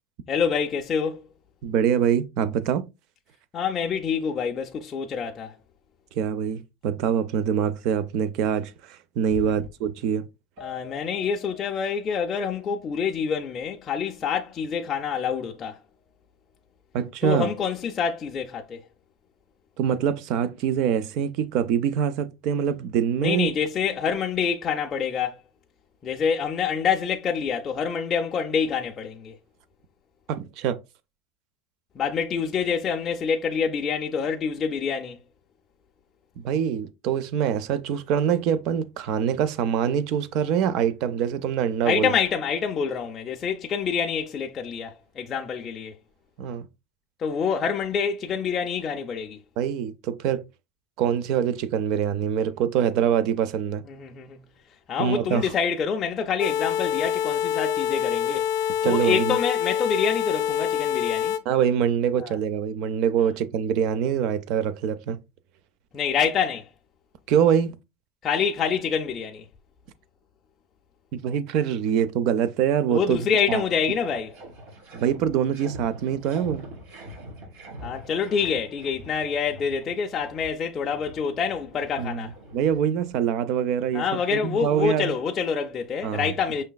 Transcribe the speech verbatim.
Hello भाई, कैसे हो? बढ़िया भाई, आप बताओ। हाँ, मैं भी ठीक हूँ भाई, बस कुछ सोच रहा था। क्या भाई? बताओ अपने दिमाग से, आपने क्या आज नई बात सोची है? आ, मैंने ये सोचा भाई कि अगर हमको पूरे जीवन में खाली सात चीज़ें खाना अलाउड होता अच्छा। तो हम कौन सी सात चीज़ें खाते? तो मतलब सात चीजें ऐसे हैं कि कभी भी खा सकते हैं, मतलब दिन नहीं में? नहीं, जैसे हर मंडे एक खाना पड़ेगा। जैसे हमने अंडा सिलेक्ट कर लिया तो हर मंडे हमको अंडे ही खाने पड़ेंगे। अच्छा। बाद में ट्यूसडे जैसे हमने सिलेक्ट कर लिया बिरयानी, तो हर ट्यूसडे बिरयानी। भाई, तो इसमें ऐसा चूज करना है कि अपन खाने का सामान ही चूज कर रहे हैं या आइटम, जैसे तुमने अंडा आइटम बोला। आइटम आइटम बोल रहा हूँ मैं, जैसे चिकन बिरयानी एक सिलेक्ट कर लिया एग्जाम्पल के लिए। हाँ। तो वो हर मंडे चिकन बिरयानी ही खानी पड़ेगी। भाई, तो फिर कौन सी वाली चिकन बिरयानी? मेरे को तो हैदराबादी पसंद है। हाँ, तुम वो तुम बताओ। डिसाइड करो, मैंने तो खाली एग्जांपल दिया कि कौन सी सात चीज़ें करेंगे। तो चलो एक तो भाई। मैं मैं तो बिरयानी तो रखूंगा, चिकन बिरयानी। हाँ भाई, मंडे को हाँ। चलेगा भाई, मंडे को हाँ। चिकन बिरयानी रायता रख लेते हैं। नहीं, रायता नहीं। क्यों भाई? खाली खाली चिकन बिरयानी। भाई फिर ये तो गलत है यार, वो वो तो दूसरी आइटम हो साथ जाएगी में। ना भाई। भाई पर दोनों चीज साथ में ही तो है वो। हाँ चलो, ठीक है ठीक है, इतना रियायत दे देते कि साथ में ऐसे थोड़ा बहुत जो होता है ना ऊपर का हम्म। खाना। भैया वही ना, सलाद वगैरह ये हाँ सब तो वगैरह, नहीं वो खाओगे वो यार? चलो वो चलो रख देते हैं, हाँ। रायता मिल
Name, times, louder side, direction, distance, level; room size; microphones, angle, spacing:
voice 1, 0.3-1.3 3.5-5.6 9.4-9.6 10.6-15.8 17.2-18.8 23.2-25.4 26.0-29.4 31.9-35.2 41.8-46.0 47.2-49.4 53.9-54.5 54.9-58.5 58.8-61.4 62.2-62.3 65.9-66.7 68.2-69.5 72.9-74.3 77.8-82.3 83.9-86.6, left 6 dB, 20° left, 0.4 m, -26 dB
voice 2, 1.6-2.9 6.2-10.3 16.9-17.5 19.8-23.5 30.3-30.8 36.4-42.1 46.4-46.7 49.6-50.4 51.0-53.8 55.0-55.5 58.8-59.4 61.5-65.2 67.3-67.8 71.1-73.2 73.5-73.6 74.9-76.7 82.0-82.2 82.5-84.0 84.3-85.1 86.0-86.3, right 8 dB, 45° right, 0.4 m, -24 dB
Piano, 10.6-15.1 15.4-15.6 16.0-16.1, left 8 dB, 90° right, 1.6 m, -51 dB
sound 1, 56.4-61.4, left 9 dB, 80° left, 0.5 m, -26 dB
sound 2, 73.9-83.1, right 1 dB, 70° right, 2.2 m, -44 dB
5.5 x 3.2 x 2.2 m
cardioid pair, 170°, 0 cm